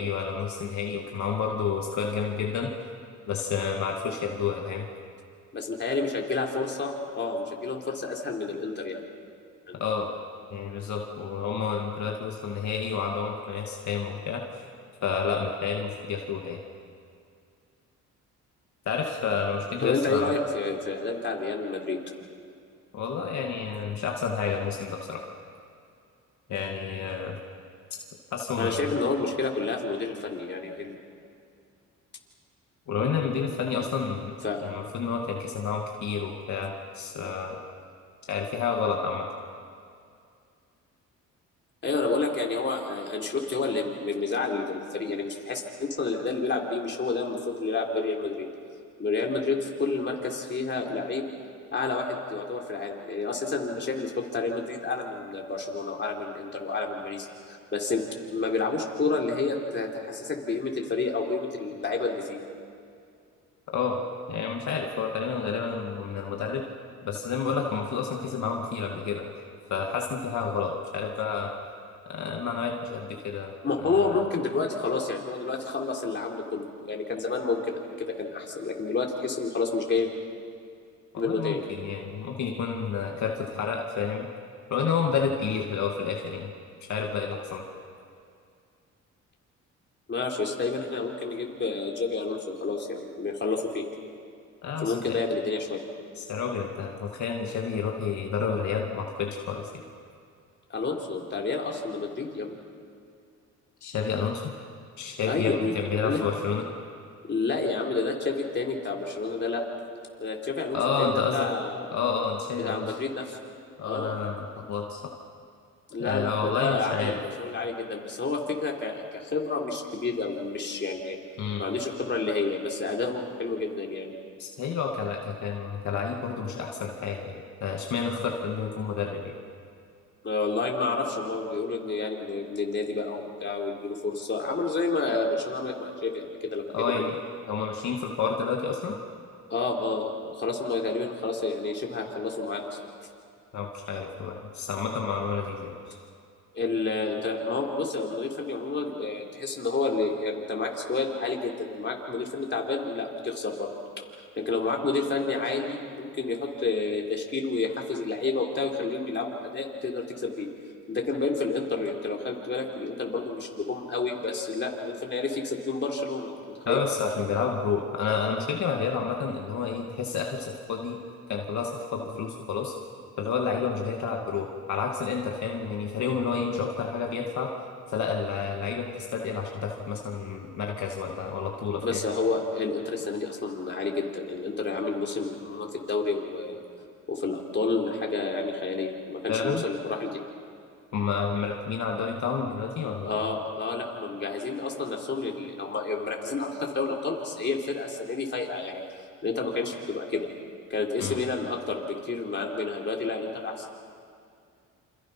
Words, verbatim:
أيوه نص نهائي وكان معاهم برضه سكواد جامد جدا، بس ما عرفوش ياخدوها فاهم. بس متهيألي مش هتجيلها فرصة، اه مش هتجيلهم فرصة أسهل من الإنتر يعني. اه يعني بالظبط، وهم دلوقتي وصلوا النهائي وعندهم ناس فاهم وبتاع، فلا متهيألي المفروض ياخدوها يعني. انت عارف آه، طب مشكلتي أنت إيه رأيك أصلا. في في الأداء بتاع ريال مدريد؟ والله يعني مش أحسن حاجة الموسم ده بصراحة، يعني آه، أنا حاسه. شايف إن هو المشكلة كلها في المدير الفني يعني. ولو إن المدير الفني أصلا ف يعني المفروض إن هو كان كسب معاهم كتير وبتاع، بس آه، مش عارف في حاجة غلط عامة. ايوه انا بقول لك يعني هو انشيلوتي هو اللي مزعل الفريق يعني. مش تحس اصلا الاداء اللي بيلعب بيه مش هو ده المفروض اللي يلعب بيه ريال مدريد. ريال مدريد في كل مركز فيها لعيب اعلى واحد يعتبر في العالم يعني. اساسا انا شايف السكواد بتاع ريال مدريد اعلى من برشلونه واعلى من الانتر واعلى من باريس. بس ما بيلعبوش الكوره اللي هي تحسسك بقيمه الفريق او قيمه اللعيبه اللي فيه. اه يعني مش عارف، هو تقريبا غالبا من المدرب، بس زي ما بقول لك هو المفروض اصلا كسب معاهم كتير قبل كده، فحاسس ان في حاجه غلط مش عارف بقى. آه، معنويات مش قد كده. ما هو آه، ممكن دلوقتي خلاص يعني. هو دلوقتي خلص اللي عنده كله يعني. كان زمان ممكن قبل كده كان احسن، لكن دلوقتي تحس انه خلاص مش جاي والله منه ممكن تاني. يعني ممكن يكون كارت اتحرق فاهم، لو ان هو مدرب كبير في الاول وفي الاخر يعني، مش عارف بقى ايه اللي حصل. ما اعرفش، بس تقريبا احنا ممكن نجيب جابي الونسو خلاص يعني بيخلصوا فيه. اه بس فممكن ده يعمل الدنيا شويه. بس يا راجل انت أنت متخيل ان شافي يروح يدرب الريال؟ ما اعتقدش خالص يعني. الونسو بتاع الريال اصلا ده مدريد يا ابني. شافي الونسو؟ مش شافي يا ايوه ابني كان بيلعب بقول في لك. برشلونه. لا يا عم، ده ده تشافي التاني بتاع برشلونه ده. لا ده تشافي الونسو اه التاني انت ده قصدك، بتاع اه اه انت شافي بتاع الونسو. مدريد نفسه. اه لا اه انا اتلخبطت صح. لا آه لا لا، ده والله ده مش عالي عارف. شغل عالي جدا. بس هو الفكره ك- كخبره مش كبيره أوي، مش يعني ما عندوش امم الخبره اللي هي. بس اداؤه حلو جدا يعني. بس هي لو كلا- كان كلاعب برضه مش احسن حاجه يعني، آه، اشمعنى اختار انه يكون مدرب يعني. آه، والله ما اعرفش. ان هو بيقولوا ان يعني من ابن النادي بقى وبتاع ويديله فرصه. عملوا زي ما برشلونه عملت مع تشافي قبل كده لما اه جابوا. يعني هما ماشيين في الحوار دلوقتي اصلا. اه اه خلاص هم تقريبا خلاص يعني شبه هيخلصوا معاه اصلا. لا مش عارف والله. بس عامة معلومة لذيذة يعني. ال- انت ما هو بص المدير الفني عموما آه، تحس ان هو اللي يعني انت معاك سكواد عالي جدا ومعاك مدير فني تعبان، لا بتخسر برضه. لكن لو معاك مدير فني عالي ممكن يحط آه، تشكيل ويحفز اللعيبه وبتاع ويخليهم يلعبوا اداء تقدر تكسب بيه. ده كان باين في الانتر يعني. انت لو خدت بالك الانتر برضه مش نجوم قوي، بس لا المدير الفني عرف يكسب فيهم برشلونه. أنت اه بس متخيل؟ عشان بيلعبوا بروح. انا انا مشكلتي مع الريال عامة ان هو ايه، تحس اخر صفقات دي كان كلها صفقات بفلوس وخلاص، فاللي هو اللعيبة مش جاية تلعب بروح، على عكس الانتر فاهم يعني، فريقهم اللي هو ايه مش اكتر حاجة بيدفع، فلا اللعيبة بتستثقل عشان تاخد مثلا مركز ولا ولا بطولة بس فاهم. هو الانتر السنه دي اصلا عالي جدا. الانتر عامل موسم عموما في الدوري و- وفي الابطال حاجه يعني خياليه. ما كانش بيوصل فعلا. للمراحل دي. هما مرتبين على الدوري بتاعهم دلوقتي ولا؟ اه اه لا هم مجهزين اصلا نفسهم لل- هم مركزين اكتر في دوري الابطال. بس هي الفرقه السنه دي فايقه يعني. الانتر ما كانش بتبقى كده. كانت اي سي ميلان اكتر بكتير معاك منها. دلوقتي لا الانتر احسن.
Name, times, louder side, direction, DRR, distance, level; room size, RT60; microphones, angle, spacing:
voice 1, 0.0-2.7 3.3-4.9 9.7-10.1 10.5-14.4 15.0-16.6 18.9-20.3 22.9-25.2 26.5-27.4 28.3-29.0 32.9-34.3 34.6-37.6 38.3-39.3 63.7-64.0 64.3-66.6 67.0-69.3 69.7-71.5 72.1-74.1 81.1-84.3 84.7-86.5 86.9-87.6 94.6-95.2 96.2-99.9 103.8-104.5 105.0-106.6 110.7-111.5 111.9-112.9 113.8-115.0 116.0-117.2 121.4-121.6 124.4-129.4 136.7-137.1 137.5-139.0 143.5-146.0 166.7-171.0 171.3-172.7 173.2-177.5 177.9-182.0 189.3-189.6 190.9-193.2 201.0-201.2, left 6 dB, 70° left, 1 dB, 2.3 m, -30 dB
voice 2, 5.5-9.0 9.7-9.8 19.8-22.0 28.5-31.0 34.4-34.6 41.8-48.5 49.0-51.2 51.7-58.0 58.3-62.4 73.6-80.1 81.2-81.6 90.1-93.8 94.8-95.8 100.7-102.5 105.2-105.7 106.0-106.2 107.3-109.6 110.2-111.9 112.6-113.4 113.9-114.1 115.9-121.2 121.6-124.1 130.2-136.7 139.5-142.8 146.5-153.7 154.4-160.5 160.9-166.8 181.8-186.6 187.1-190.2 193.0-198.8 199.2-200.3 200.7-203.7, left 4 dB, 35° left, 0 dB, 4.2 m, -29 dB
28.5 x 27.5 x 6.0 m, 2.3 s
cardioid pair, 90°, 30 cm